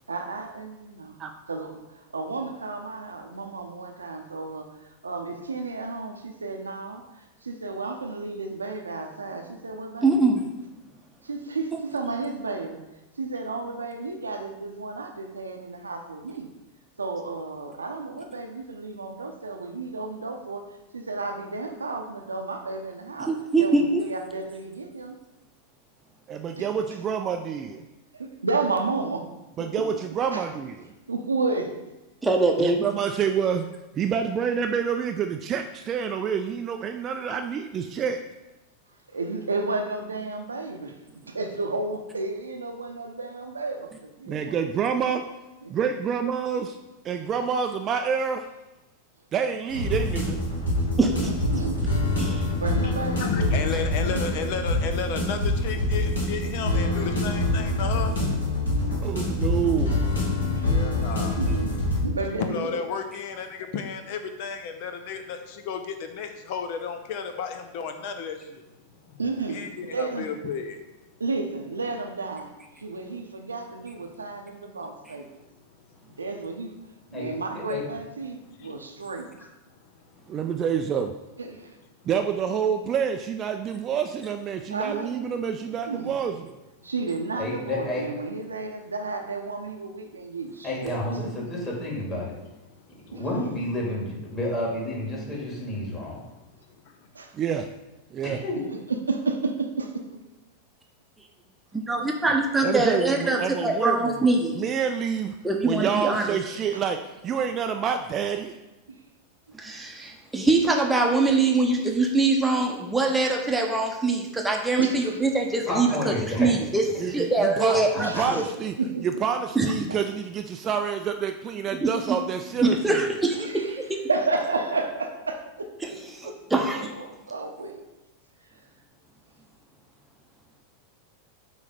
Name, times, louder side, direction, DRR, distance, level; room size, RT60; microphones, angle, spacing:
voice 1, 0.1-1.2 1.5-4.7 5.0-7.0 7.4-10.2 11.2-12.8 13.2-16.5 17.0-25.2 26.5-26.7 28.1-29.3 30.3-30.4 31.1-31.7 39.1-40.9 41.3-44.6 45.6-45.7 51.2-51.8 52.5-54.3 58.2-58.4 59.6-59.9 60.5-60.7 61.2-61.7 62.0-62.8 69.2-70.3 71.2-72.5 72.8-75.3 76.2-76.7 77.1-79.3 81.4-81.7 84.7-85.3 85.8-86.1 86.8-91.0 93.1-93.2 97.1-97.3 98.7-99.7 108.9-109.0 114.8-115.2 118.0-118.4 118.8-119.1 119.9-120.0 122.5-122.7 123.3-123.8 124.1-127.8, right 3 dB, 75° right, 4 dB, 0.7 m, -32 dB
voice 2, 10.0-10.4 23.3-24.0 32.2-32.8 51.0-51.3 52.2-52.4 101.7-104.6 105.4-106.4 109.6-116.8 117.1-118.4 119.6-119.7 121.8-121.9 122.6-124.0 126.5-126.9, right 3 dB, 5° right, 1 dB, 0.8 m, -23 dB
voice 3, 26.3-27.8 29.6-30.9 32.6-33.7 34.0-38.2 44.3-45.2 45.7-46.8 47.0-48.5 49.3-50.4 59.0-60.1 80.3-81.1 82.1-86.5 97.3-97.7 98.1-98.4 102.6-104.3 104.5-105.4 105.6-107.0 107.2-108.5 117.0-118.7 119.0-123.1, right 7 dB, 30° right, 6 dB, 0.4 m, -27 dB
sound 1, 49.7-62.0, left 1 dB, 65° left, 2.2 m, -25 dB
voice 4, 53.2-58.2 60.7-61.4 62.4-68.6 69.5-70.8 78.6-78.7 96.9-97.0, left 6 dB, 45° left, 7 dB, 0.6 m, -32 dB
voice 5, 77.1-77.8 87.3-88.0 90.6-92.3 93.1-96.2 98.2-98.6 115.7-116.7 117.7-118.2, left 1 dB, 25° left, -3 dB, 2.3 m, -30 dB
8.4 x 3.2 x 5.1 m, 1.0 s
figure-of-eight pair, 90°, 0 cm